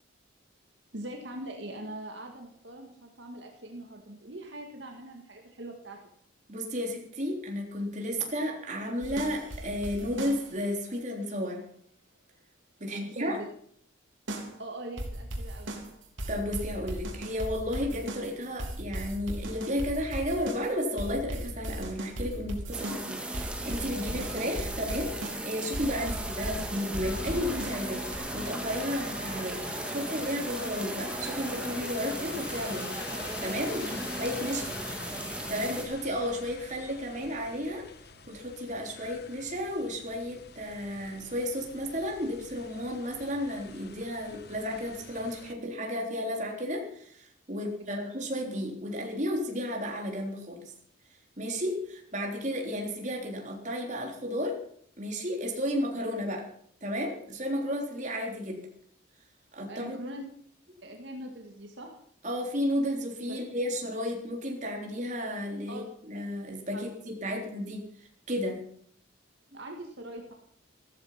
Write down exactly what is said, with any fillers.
ازيك عاملة ايه؟ أنا قاعدة محتارة مش عارفة أعمل أكل ايه النهاردة، ما تقولي لي حاجة كده أعملها من الحاجات الحلوة بتاعتك. بصي يا ستي، انا كنت لسه عامله آه، نودلز سويت اند صور. بتحبيها؟ ازاي؟ اه اه ليه في الأكل ده أوي. طب بصي هقولك، هي والله بجد طريقتها، يعني هي فيها كذا حاجه ورا بعض، بس والله طريقتها سهله قوي. هحكي لك المختصر فيها. انت بتجيبي الفراخ، تمام؟ آه، شوفي بقى انت بتحبها سندوتشات اي ما انت عايزاه، وتقطعيها حلويات. تحطي عليها بصل بقى، شوفي انت بتحبي الحلويات دي تحطيها عليها، تمام؟ شويه نشا، تمام. بتحطي اه شويه خل كمان عليها، وتحطي بقى شويه نشا وشويه آه صويا صوص مثلا، دبس رمان مثلا يديها لذعه كده، بس لو انت بتحبي الحاجه فيها لذعه كده. وتحطي شويه دقيق وتقلبيها وتسيبيها بقى على جنب خالص. ماشي. بعد كده يعني سيبيها كده، قطعي بقى الخضار. ماشي. اسلقي المكرونه بقى، تمام. اسلقي المكرونه سليقه عادي جدا. قطعي. المكرونة دي هي النودلز دي صح؟ اه، في نودلز وفي اللي ولا هي الشرايط، ممكن تعمليها اللي هي اه السباكيتي اه بتاعتنا دي كده. عندي الشرايط.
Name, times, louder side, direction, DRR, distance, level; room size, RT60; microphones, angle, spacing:
voice 1, 0.9-6.0 12.9-13.5 14.6-15.8 26.0-26.1 33.8-34.0 47.9-48.0 59.7-60.3 60.8-61.9 63.3-63.4 65.7-65.8 66.7-66.8 69.5-70.3, right 1 dB, 65° right, 2 dB, 2.1 m, -42 dB
voice 2, 6.5-11.6 12.8-13.4 16.3-25.2 25.4-34.7 35.1-37.9 38.3-50.7 51.4-54.6 55.0-56.4 56.8-58.7 59.5-60.0 62.2-68.6, equal, 35° right, 1 dB, 3.6 m, -33 dB
sound 1, 9.0-10.7 14.3-14.6 15.0-28.2, right 1 dB, 80° right, 3.6 m, -37 dB
sound 2, 22.7-35.8, right 1 dB, 5° right, 1.9 m, -37 dB
sound 3, 27.0-45.5, left 4 dB, 50° left, 1.3 m, -45 dB
15.0 x 14.0 x 5.9 m, 0.63 s
head